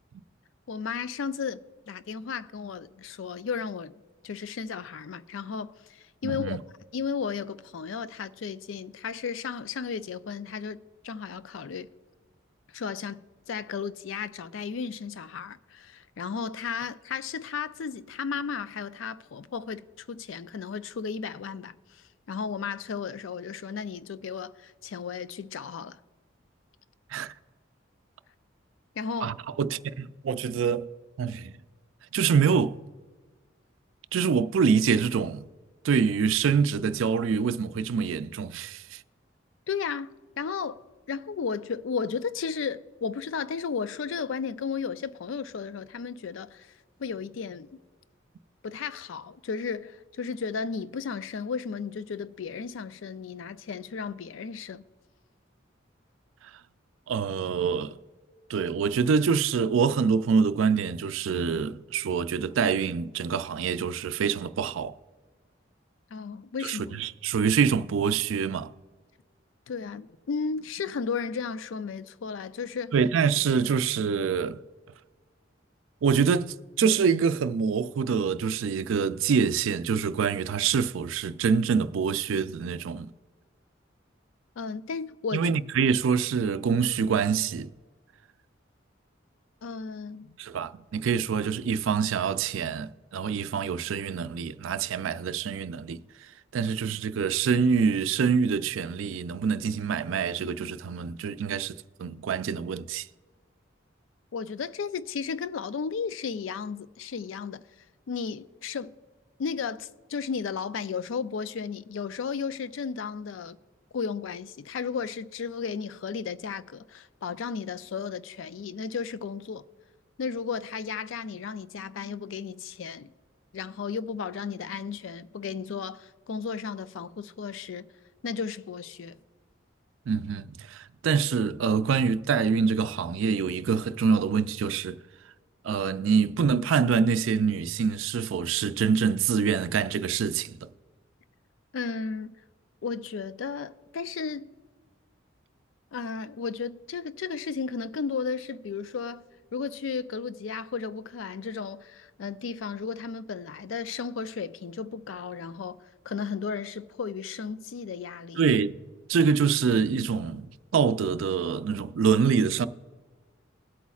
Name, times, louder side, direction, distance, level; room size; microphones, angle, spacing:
voice 1, 0.7-3.9 4.2-6.6 6.9-11.9 12.7-26.0 29.0-29.4 39.7-46.7 47.0-47.7 48.6-54.8 66.1-67.0 69.7-72.9 84.6-85.5 89.6-90.4 104.3-107.6 108.1-108.9 109.4-113.6 113.9-119.6 120.2-123.1 123.5-127.9 128.2-129.2 141.7-142.4 142.8-144.5 145.9-149.2 149.5-158.6, left 6 dB, 85° left, 0.4 m, -34 dB
voice 2, 6.2-6.6 27.1-27.3 29.2-30.9 31.2-31.5 32.1-32.8 34.1-35.4 35.8-39.0 57.1-57.9 58.5-64.9 66.6-68.7 72.9-74.6 76.0-83.1 85.3-87.7 90.4-96.0 96.5-103.1 130.1-135.0 135.6-140.7 158.4-158.7 159.1-162.7, right 6 dB, 85° right, 0.4 m, -25 dB
21.0 x 8.3 x 2.4 m
head